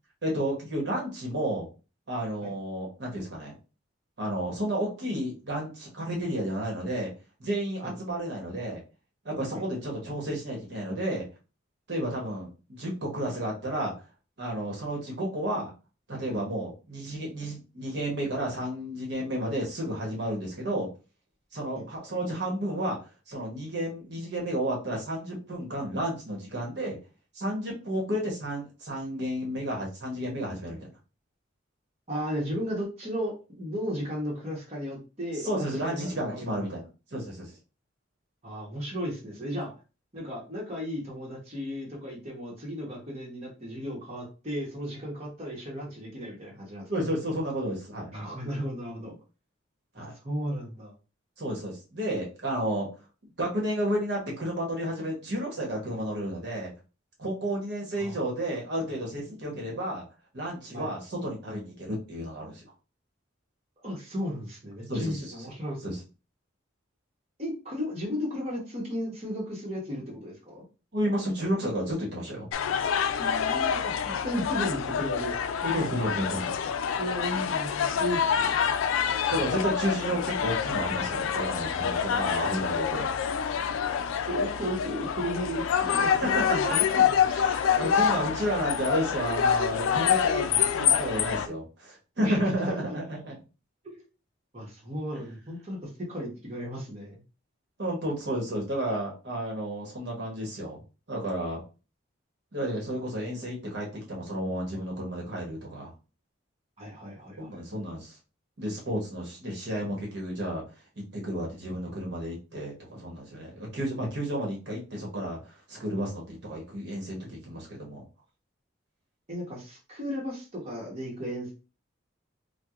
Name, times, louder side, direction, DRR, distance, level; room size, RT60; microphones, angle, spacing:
voice 1, 0.2-1.7 2.1-3.6 4.2-7.1 7.4-8.8 9.2-11.3 11.9-13.9 14.4-15.7 16.1-20.9 21.5-27.0 27.3-30.8 35.3-37.6 46.9-48.1 49.0-49.1 49.9-50.1 51.4-52.9 53.4-56.7 57.2-60.0 60.3-62.7 64.9-65.3 65.8-66.0 70.9-72.5 75.6-76.5 79.3-83.1 86.0-93.4 97.8-100.8 101.1-101.6 102.5-105.9 107.4-108.2 108.6-110.6 111.0-118.0, right 1 dB, 55° right, -2 dB, 1.0 m, -32 dB
voice 2, 32.1-36.5 38.4-39.7 40.1-46.9 48.1-49.1 49.9-50.9 58.0-58.2 60.7-60.9 63.8-65.8 67.4-70.6 73.2-75.4 77.0-78.6 84.3-86.1 86.5-87.1 92.2-92.4 93.9-94.0 94.5-97.2 106.8-107.8 119.3-121.5, equal, 30° right, -3 dB, 1.0 m, -35 dB
sound 1, 72.5-91.5, left 7 dB, 90° left, 0.3 m, -27 dB
4.4 x 2.2 x 2.4 m, 0.32 s
head